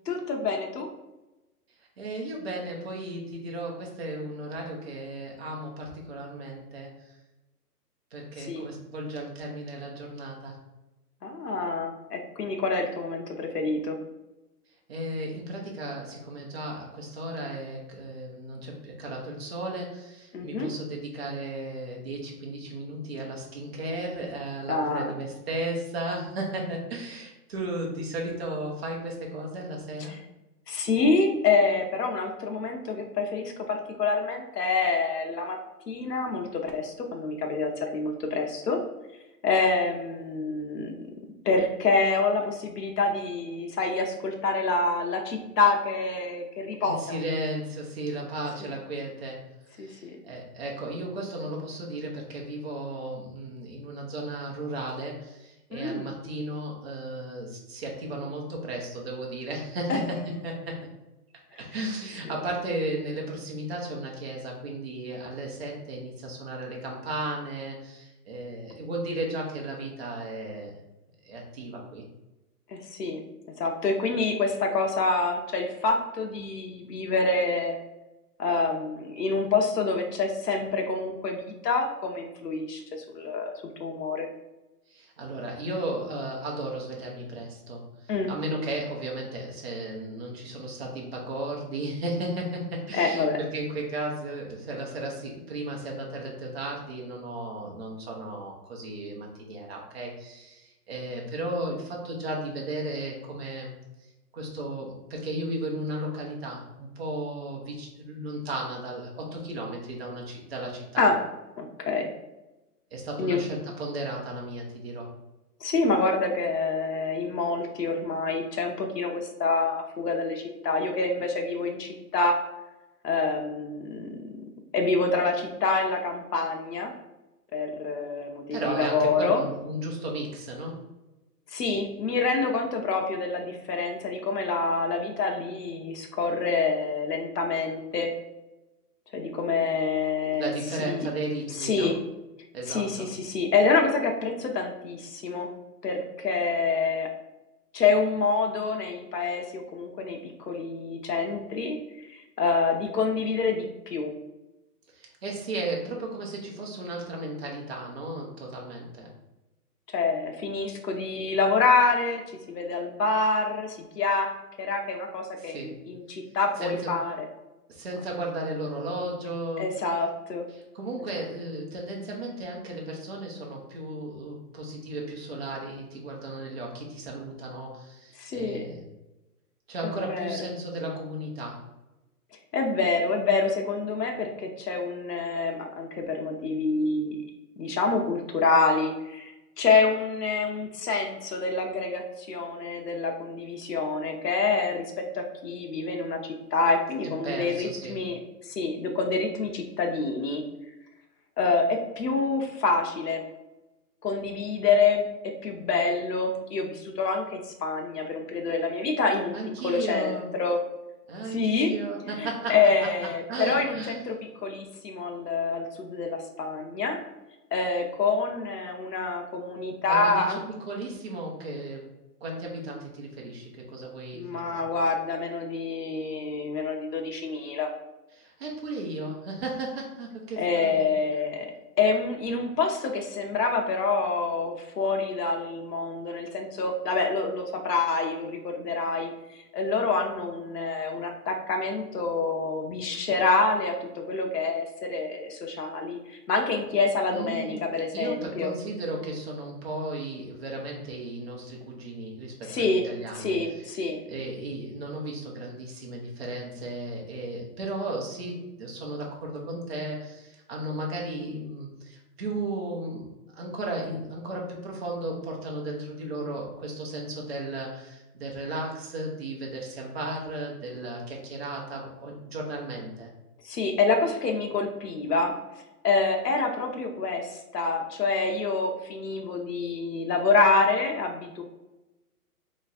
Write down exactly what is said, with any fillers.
Tutto bene, tu? Ehm, io bene, poi ti dirò, questo è un orario che amo particolarmente, perché è come Sì. svolge al termine la giornata. Ah, e quindi qual è il tuo momento preferito? Ehm, in pratica, siccome già a quest'ora è c ehm, non c'è più è calato il sole, mi Mh-mh. posso dedicare dieci, quindici minuti alla skincare, ehm, alla cura di me Ah. stessa. Tu di solito fai queste cose la sera? Sì, ehm, però un altro momento che preferisco particolarmente è la mattina molto presto, quando mi capita di alzarmi molto presto, ehm, perché ho la possibilità di, sai, ascoltare la la città che che Il riposa. silenzio, sì, la pace, la Sì, quiete. sì, sì. E ecco, io questo non lo posso dire perché vivo, mhmm, in una zona rurale e al Mh. mattino, uhm, s si attivano molto presto, devo dire. A Sì. parte nelle prossimità c'è una chiesa, quindi alle sette inizia a suonare le campane, ehm, e vuol dire già che la vita è è attiva qui. Eh sì, esatto. E quindi questa cosa, cioè il fatto di vivere, uhm, in un posto dove c'è sempre comunque vita, come influisce sul sul tuo umore? Allora, io, uhm, adoro svegliarmi presto, a Mh. meno che ovviamente se non ci sono stati bagordi, Eh, vabbè. perché in quei casi, uhm, se la sera si prima si è andati a letto tardi non ho non sono così mattiniera, okay, ehm, però il fatto già di vedere come questo perché io vivo in una località un po' vic lontana dal otto chilometri da una ci dalla città. Ah, okay. È stata una Quindi scelta ponderata la mia, ti dirò. sì, ma guarda che in molti ormai c'è un pochino questa fuga dalle città. Io che invece vivo in città, ehm, e vivo tra la città e la campagna per eh, motivi Però di è anche quello lavoro. un un giusto mix, no? Sì, mi rendo conto proprio della differenza, di come la la vita lì scorre lentamente, cioè di La come differenza si dei ritmi, no? sì, sì, sì, Esatto. sì, sì, ed è una cosa che apprezzo tantissimo, perché c'è un modo nei paesi o comunque nei piccoli centri, uhm, di condividere di più. Eh sì, è proprio come se ci fosse un'altra mentalità, no, totalmente. Cioè, finisco di lavorare, ci si vede al bar, si chiacchiera, che è una cosa che Sì. in in città puoi Senza fare. senza guardare l'orologio. Esatto, Comunque, uhm, tendenzialmente anche le persone sono più, uhm, positive, più solari, ti guardano negli occhi, ti salutano, sì, ehm, c'è è ancora più vero. senso della comunità. È vero, è vero, secondo me perché c'è un eh, ma anche per motivi, diciamo, culturali, c'è un eh, un senso dell'aggregazione, della condivisione che rispetto a chi vive in una città e quindi È con dei perso, sì. ritmi sì, d con dei ritmi cittadini, uhm, è più facile condividere, è più bello. Io ho vissuto anche in Spagna per un periodo della mia vita in un piccolo Anch'io, centro sì, anch'io. ehm, però in un centro piccolissimo al al sud della Spagna, ehm, con una Quando comunità dici anche piccolissimo, che quanti abitanti ti riferisci? Che cosa vuoi ma dire? guarda meno di meno di dodicimila. Eh, pure io. Che strano. Ehm, è un in un posto che sembrava però fuori dal mondo, nel senso vabbè lo lo saprai, lo ricorderai, ehm, loro hanno un un attaccamento viscerale a tutto quello che è essere sociali, ma anche in chiesa la Mhmm, domenica per io p esempio. considero che sono un po' i veramente i nostri cugini rispetto agli Sì, italiani. sì, sì. Ehm, i non ho visto grandissime differenze, ehm, però sì, sono d'accordo con te, hanno magari, mhmm, più mhmm, ancora in ancora più profondo portano dentro di loro questo senso del del relax, di vedersi al bar, della chiacchierata o giornalmente. Sì, e la cosa che mi colpiva, ehm, era proprio questa, cioè io finivo di lavorare, abitu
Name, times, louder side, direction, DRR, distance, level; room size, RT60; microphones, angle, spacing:
voice 1, 0.1-0.9 8.4-8.6 11.2-14.0 20.3-20.7 24.7-25.2 30.7-35.6 35.9-38.8 39.4-41.1 41.4-47.0 49.8-50.2 55.7-56.1 59.9-60.0 72.7-73.2 73.6-77.8 78.4-83.5 83.8-84.3 88.1-88.3 92.9-93.4 111.0-111.2 111.6-112.1 113.2-113.4 115.6-122.4 123.0-124.3 124.7-126.9 127.5-129.4 131.5-138.1 139.1-140.5 140.8-141.1 141.6-142.0 142.7-145.5 145.8-147.1 147.7-151.8 152.1-154.1 159.9-162.2 162.5-164.3 164.6-167.1 169.6-170.5 178.2-178.7 179.8-180.4 182.5-187.2 187.6-194.8 195.1-198.2 198.4-200.4 201.4-203.2 204.0-205.1 205.4-209.4 209.6-210.6 211.3-211.7 212.0-214.2 214.4-217.0 217.5-220.4 224.2-227.7 230.4-231.5 231.8-248.5 252.5-252.8 253.1-254.0 273.4-275.3 275.8-281.4, left 4 dB, 80° left, 3 dB, 0.9 m, -27 dB
voice 2, 2.0-7.2 8.1-10.6 14.9-30.2 46.8-49.4 49.7-60.8 61.6-70.7 71.2-72.0 84.9-103.7 104.3-111.0 112.9-115.1 128.5-130.8 140.4-142.0 142.5-143.1 154.9-159.1 165.4-165.8 166.6-166.9 167.7-169.7 170.7-178.8 179.7-181.6 197.0-198.0 209.3-210.3 211.1-212.9 213.3-214.0 219.9-221.8 222.2-224.7 228.1-230.9 247.1-247.6 247.9-273.1, right 1 dB, 40° right, -1 dB, 0.8 m, -35 dB
3.3 x 3.1 x 3.9 m, 1.0 s
hypercardioid pair, 170°, 48 cm